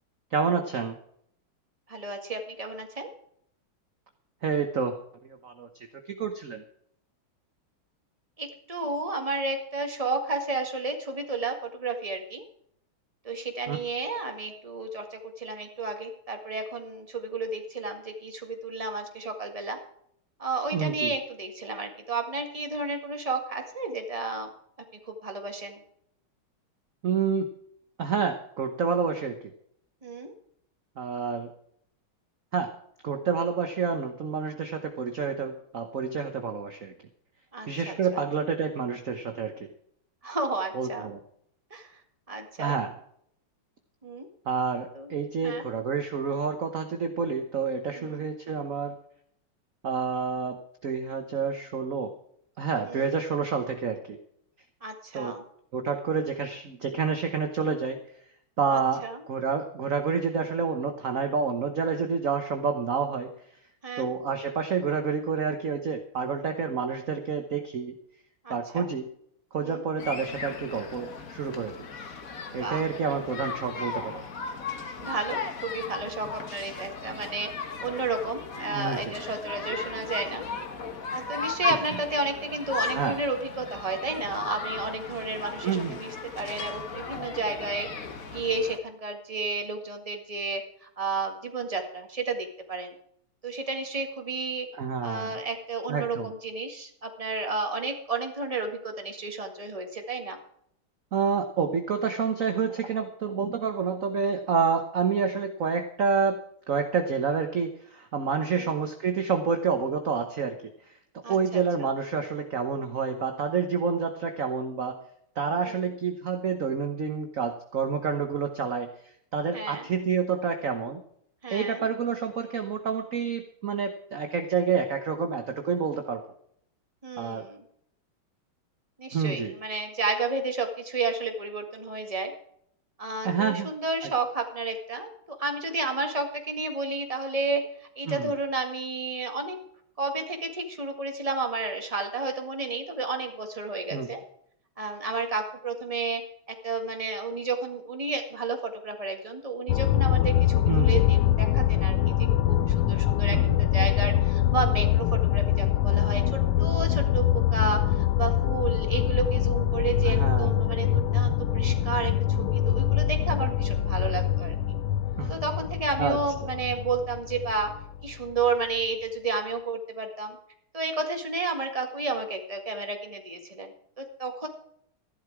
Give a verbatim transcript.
কেমন আছেন? ভালো আছি। আপনি কেমন আছেন? হ্যাঁ, এই তো আমিও ভালো আছি। তো কি করছিলেন? একটু আমার একটা শখ আছে আসলে ছবি তোলা, ফটোগ্রাফি আরকি। তো সেটা হুম, নিয়ে আমি একটু চর্চা করছিলাম একটু আগে। তারপরে এখন ছবিগুলো দেখছিলাম যে কি ছবি তুললাম আজকে সকালবেলা। আ ওইটা উম জি। নিয়ে একটু দেখছিলাম আরকি। তো আপনার কি এ ধরনের কোনো শখ আছে যেটা আপনি খুব ভালোবাসেন? উম হ্যাঁ, করতে ভালোবাসি আরকি। হুম, আর হ্যাঁ, করতে ভালোবাসি আর নতুন মানুষদের সাথে পরিচয় হতে আ পরিচয় হতে ভালোবাসি আরকি। বিশেষ আচ্ছা, করে আচ্ছা। পাগলাটে টাইপ মানুষদের সাথে আরকি ও বলতে আচ্ছা, গেলে। আচ্ছা। হ্যাঁ, হুম, আর তো এই যে হ্যাঁ, ঘোরাঘুরি শুরু হওয়ার কথা যদি বলি, তো এটা শুরু হুম, হয়েছে আমার আ দুই হাজার ষোলো হ্যাঁ, হুম। দুই হাজার ষোলো সাল থেকে আরকি। তো আচ্ছা, হুটহাট করে যেখাস যেখানে সেখানে চলে যাই বা আচ্ছা। ঘোরা ঘোরাঘুরি যদি আসলে অন্য থানায় বা অন্য জেলায় যদি যাওয়া সম্ভব নাও হয়, তো হ্যাঁ, আশেপাশে ঘোরাঘুরি করে আরকি ওই যে পাগল টাইপের মানুষদেরকে দেখি বা আচ্ছা। খুঁজি। খোঁজার হুম, পরে তাদের সাথে আরকি গল্প শুরু করে দিই। এটাই বাহ! আরকি আমার প্রধান শখ বলতে পারেন। ভালো, খুবই ভালো শখ আপনার এটা একটা মানে অন্যরকম। আ উম জি। এটা সচরাচর শোনা যায় না। আ তো নিশ্চয়ই আপনার তাতে অনেকটা কিন্তু অনেক হ্যাঁ, ধরনের অভিজ্ঞতা হয়, তাই না? আপনি অনেক ধরনের মানুষের হুম, সাথে হুম, মিশতে পারেন এবং বিভিন্ন জায়গায় গিয়ে সেখানকার যে লোকজনদের যে আ জীবনযাত্রা সেটা দেখতে পারেন। তো সেটা নিশ্চয়ই খুবই আ হ্যাঁ, একটা একদম। অন্যরকম জিনিস। আপনার আ অনেক, অনেক ধরনের অভিজ্ঞতা নিশ্চয়ই সঞ্চয় হয়েছে, তাই না? আ অভিজ্ঞতা সঞ্চয় হয়েছে কিনা তো বলতে পারব না। তবে আ আমি আসলে কয়েকটা, কয়েকটা জেলার আরকি আ মানুষের হুম, সংস্কৃতি সম্পর্কে অবগত আছি আরকি। তো ওই আচ্ছা, জেলার আচ্ছা। মানুষরা আসলে কেমন হয় বা তাদের জীবনযাত্রা কেমন বা তারা হুম, আসলে কিভাবে দৈনন্দিন কাজ কর্মকান্ডগুলো চালায়, তাদের হ্যাঁ, আতিথেয়তাটা কেমন, এই হ্যাঁ। ব্যাপারগুলো সম্পর্কে মোটামুটি মানে একেক জায়গায় একেক রকম এতটুকুই বলতে পারব। আর হুম, হুম, নিশ্চয়ই। জি। মানে জায়গা ভেদে সবকিছুই আসলে পরিবর্তন হয়ে যায়। আ তো হ্যাঁ, হ্যাঁ। সুন্দর এক শখ আপনার একটা। তো আমি যদি আমার শখটাকে নিয়ে বলি তাহলে এটা হুম, ধরুন আমি অনেক কবে থেকে ঠিক শুরু করেছিলাম আমার সালটা হয়তো মনে নেই। তবে অনেক বছর হয়ে হুম, গেছে। জি। আম আমার কাকু প্রথম এ একটা মানে উনি যখন উনি ভালো ফটোগ্রাফার একজন। তো উনি যখন আমাদেরকে ছবি হুম, তুলে জি। দেখ দেখাতেন আরকি যে খুব সুন্দর, সুন্দর একেকটা জায়গার বা ম্যাক্রো ফটোগ্রাফি যাকে বলা হয়। ছোট্ট, ছোট্ট পোকা বা ফুল এগুলোকে জুম করে যে হ্যাঁ। একদম মানে দুর্দান্ত পরিষ্কার একটা ছবি। তো ওইগুলো দেখে আমার ভীষণ ভালো লাগতো আরকি। তো তখন থেকে আমিও আচ্ছা। মানে বলতাম যে, "বাহ! কি সুন্দর মানে এটা যদি আমিও করতে পারতাম।" তো এই কথা শুনে আমার কাকুই আমাকে একটা ক্যামেরা কিনে দিয়েছিলেন। তো তখন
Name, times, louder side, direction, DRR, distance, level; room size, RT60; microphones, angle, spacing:
voice 1, 0.3-1.0 4.4-5.0 5.3-6.6 13.7-13.8 20.7-21.1 27.0-27.5 28.0-29.4 31.0-31.5 32.5-32.7 33.0-36.9 37.7-39.7 40.7-41.2 42.6-42.9 44.5-48.9 49.8-52.1 52.6-54.2 55.1-55.4 55.7-58.0 58.6-59.0 59.3-63.3 64.0-68.0 68.5-69.1 69.5-71.9 72.5-74.2 78.7-79.1 82.9-83.2 85.6-86.0 94.8-95.4 95.9-96.3 101.1-110.6 110.9-111.0 111.3-115.0 115.4-121.0 121.5-126.2 127.2-127.4 129.1-129.5 133.2-133.7 134.0-134.1 138.1-138.3 143.9-144.1 150.6-151.0 153.3-153.6 160.1-160.5 165.2-165.4 166.0-166.2, right 6 dB, 45° right, 5 dB, 1.3 m, -28 dB
voice 2, 1.9-3.1 8.4-12.4 13.2-19.8 20.4-24.5 25.1-25.8 30.0-30.3 37.5-38.3 40.2-41.1 41.7-41.9 42.3-42.8 44.0-44.3 45.0-45.1 45.4-45.7 47.9-48.3 52.8-53.1 54.8-55.4 58.7-59.2 63.8-64.1 68.4-68.9 69.6-69.8 72.6-72.8 75.0-80.4 81.1-87.9 88.2-92.9 93.4-94.7 95.0-100.4 108.5-108.7 111.2-111.9 115.6-115.8 119.5-119.9 121.4-121.9 127.0-127.6 129.0-132.3 133.0-139.6 140.0-144.2 144.8-146.2 146.5-152.2 152.4-164.6 165.3-167.7 168.0-170.4 170.7-173.7 174.0-174.5, right 3 dB, 15° right, 4 dB, 1.8 m, -32 dB
sound 1, 70.0-88.8, left 5 dB, 45° left, 1.7 m, -36 dB
sound 2, 149.7-168.5, left 12 dB, 85° left, 1.6 m, -24 dB
14.0 x 12.0 x 4.8 m, 0.68 s
omnidirectional pair, 2.4 m